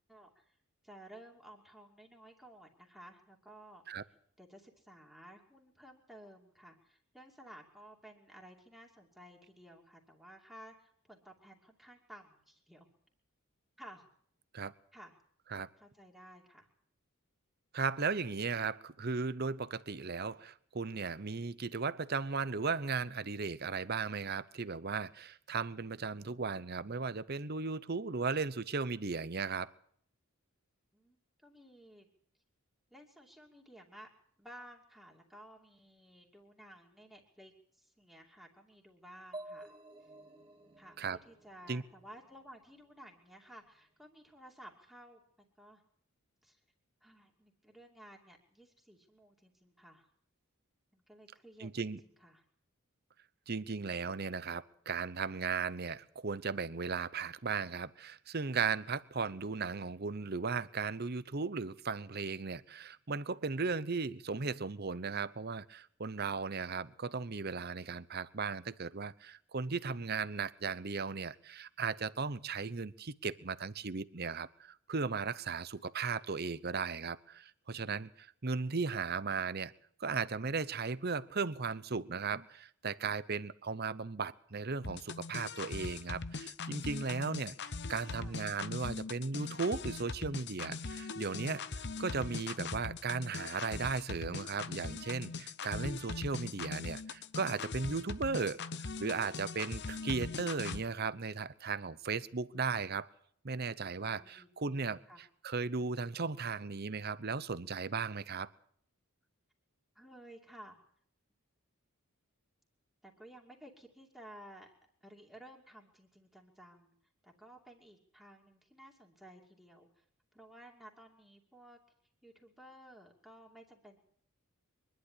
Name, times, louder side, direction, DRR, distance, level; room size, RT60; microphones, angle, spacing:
voice 1, 0.1-0.6 0.8-3.8 4.4-12.9 13.8-14.1 14.9-15.1 15.8-16.7 30.9-32.1 32.9-34.1 34.4-39.7 40.8-45.8 46.4-46.6 47.0-50.1 50.9-52.4 88.1-88.3 104.0-105.2 109.9-110.8 113.0-114.7 115.0-116.9 117.2-120.0 120.3-121.8 122.2-124.0, right 1 dB, ahead, -1 dB, 2.6 m, -55 dB
voice 2, 17.7-29.7 41.0-41.2 41.7-41.8 51.6-52.0 53.5-79.7 80.0-103.1 103.4-108.5, right 4 dB, 45° right, 16 dB, 0.8 m, -36 dB
sound 1, 39.3-43.0, right 2 dB, 25° right, 2.2 m, -52 dB
sound 2, 84.8-100.8, left 4 dB, 50° left, 0.9 m, -41 dB
24.0 x 11.5 x 9.9 m, 0.64 s
head